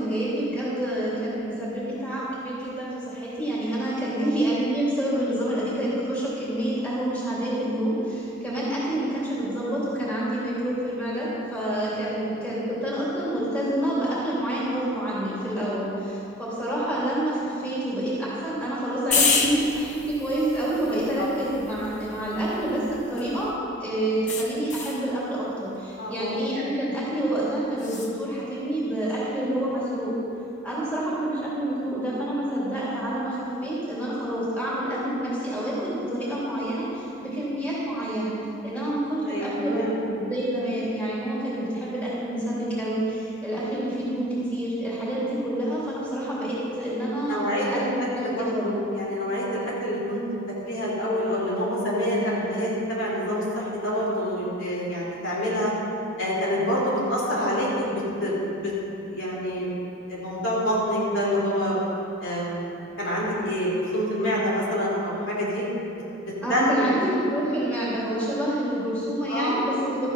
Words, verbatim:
جاية لي بجد كان مسبب لي تعب كبير جدًا في صحتي، يعني أنا كان جالي أنيميا بسبب النظام القديم لإني كنت باشرب كمية قهوة مش عادية في اليوم، كمان أكلي ما كانش متضبط وكان عندي ميكروب في المعدة، فكان كان كنت أنا أصلًا ملتزمة بأكل معين هو مُعدّي في الأول، فبصراحة لمّا خفيت وبقيت أحسن أنا خلاص عرفت قيمة صحتي كويس أوي، فبقيت أركّز مع مع الأكل بس بطريقة آآ تخلّيني أحب الأكل أكتر، يعني إيه أنا كان أكلي وقتها كان الدكتور حاسبني بأكل اللي هو مسلوق، أنا بصراحة ما باحبش أكل المسلوق ده، فأنا ما صدّقت على ما خفيت إن أنا خلاص أعمل أكل بنفسي أو آكل بطريقة معيّنة بكميات معيّنة، إنما ما كنتش أيوه باكل فاهماكِ. زي زمان، يعني ماما كانت بتحب الأكل المسبِّك أوي، الأكل اللي فيه دهون كتير، الحاجات دي كلّها، فأنا بصراحة بقيت إن أنا نوعية أقلل الأكل برضه، برضه، يعني نوعية الأكل اللي كنتِ بتاكليها الأول أو اللي ماما سمّاها إن هي تتّبع النظام الصحّي ده برضه ت يعني تعملها، آآ كانت برضه بتأثّر عليكِ وبت بت يعني موضوع بطنِك ده اللي هو آمم كان عندِك إيه، جرثومة المعدة مثلًا أو حاجة دي بت أنا كان بتنمّي عندي ميكروب في المعدة، هو شبه الجرثومة يعني آه. بس بيبقى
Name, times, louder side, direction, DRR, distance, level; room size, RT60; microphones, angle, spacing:
voice 1, 0.0-30.1 30.6-38.3 38.6-48.7 66.4-70.1, right 1 dB, 5° left, -9 dB, 3.0 m, -28 dB
voice 2, 12.0-12.6 20.9-21.3 26.0-26.3 39.2-39.9 47.3-47.8 48.2-50.2 50.6-55.7 56.2-58.7 59.1-59.7 60.1-61.8 62.2-62.7 63.0-65.6 66.2-66.9 69.3-69.6, equal, 70° left, -5 dB, 3.3 m, -27 dB
sound 1, 19.1-23.5 24.3-25.0 27.8-28.1, left 4 dB, 35° left, 1.1 m, -29 dB
13.0 x 9.1 x 5.5 m, 2.8 s
head